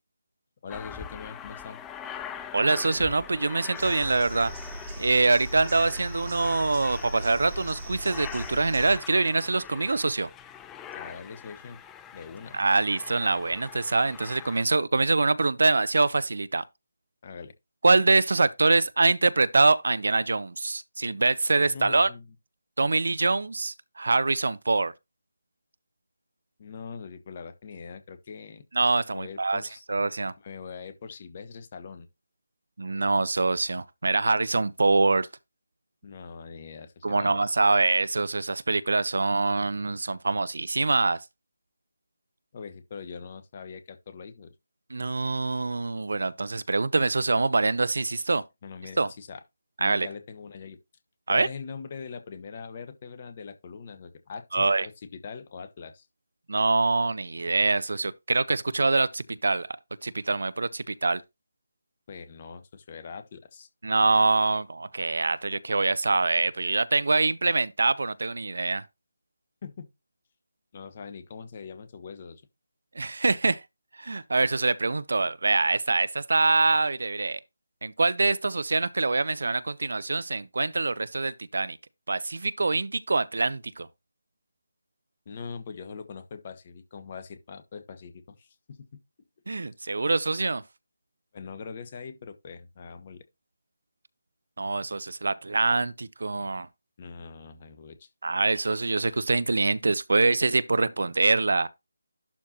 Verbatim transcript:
Hola, socio, ¿qué más? ¿Cómo está? Hola, socio, no, pues yo me siento bien, la verdad. Eh, ahorita andaba haciendo uno, para pasar el rato, unos quizzes de cultura general. ¿Quiere venir a hacerlos conmigo, socio? Hágale, socio, de una. Ah, listo, en la buena, usted sabe. Entonces le comienzo, comienzo con una pregunta demasiado facilita. Hágale. ¿Cuál de estos actores ha interpretado a Indiana Jones? ¿Sylvester Stallone, No, Tommy Lee Jones, Harrison Ford? no, socio, pues la verdad que ni idea. Creo que No, está me muy voy a ir por, fácil, socio. me voy a ir por Silvestre Stallone. No, socio. Era Harrison Ford. No, ni idea, socio, ¿Cómo la no verdad. vas a ver, socio? Estas películas son, son famosísimas. Ok, sí, pero yo no sabía qué actor lo hizo, socio. No, bueno, entonces pregúnteme, socio, vamos variando así, ¿listo? Bueno, mire, sí ¿Listo? sabe. Mire, ya Hágale. le tengo una ya aquí. A ¿Cuál es ver. el nombre de la primera vértebra de la columna, socio? ¿Axis, Ay, occipital o atlas? no, ni idea, socio. Creo que he escuchado del occipital. ah, Occipital, me voy por occipital. Pues no, socio, era atlas. No, como que ah, yo qué voy a saber. Pues yo ya la tengo ahí implementada, pues no tengo ni idea. No sabe ni cómo se llaman sus huesos, socio. A ver, socio, le pregunto. Vea, esta, esta está. Mire, mire. ¿En cuál de estos océanos que le voy a mencionar a continuación se encuentran los restos del Titanic? ¿Pacífico, Índico, Atlántico? No, pues yo solo conozco el Pacífico, voy a decir pa- pues Pacífico. ¿Seguro, socio? Pues no creo que sea ahí, pero pues hagámosle. No, socio, es el Atlántico. No, ay, pucha. Ah, socio, yo sé que usted es inteligente, esfuércese por responderla.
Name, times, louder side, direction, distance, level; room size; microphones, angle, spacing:
voice 1, 0.6-1.8 10.9-11.8 12.1-12.6 17.2-17.5 21.6-22.3 26.6-28.6 29.1-29.8 30.4-32.1 36.0-37.4 42.5-44.5 48.6-49.4 49.8-50.8 51.3-56.1 62.1-63.7 69.6-69.9 70.7-72.4 85.3-89.0 91.3-93.2 97.0-98.1, left 5 dB, 35° left, 1.2 m, -42 dB
Aircraft, 0.7-14.6, left 9 dB, 10° left, 0.5 m, -43 dB
voice 2, 2.5-4.5 5.0-10.3 12.5-16.6 17.8-22.1 22.8-24.9 28.7-29.6 29.9-30.3 32.8-35.3 37.0-41.2 44.9-48.4 49.0-49.1 49.8-50.1 51.3-51.5 54.5-54.9 56.5-59.7 60.0-61.2 63.8-68.8 73.0-73.6 74.0-77.4 77.8-81.8 82.1-83.9 89.5-90.6 94.6-96.7 98.2-101.7, right 3 dB, 60° right, 0.5 m, -24 dB
sound 1, 3.7-9.0, right 1 dB, 30° right, 1.8 m, -39 dB
11.5 x 4.4 x 2.8 m
figure-of-eight pair, 155°, 0 cm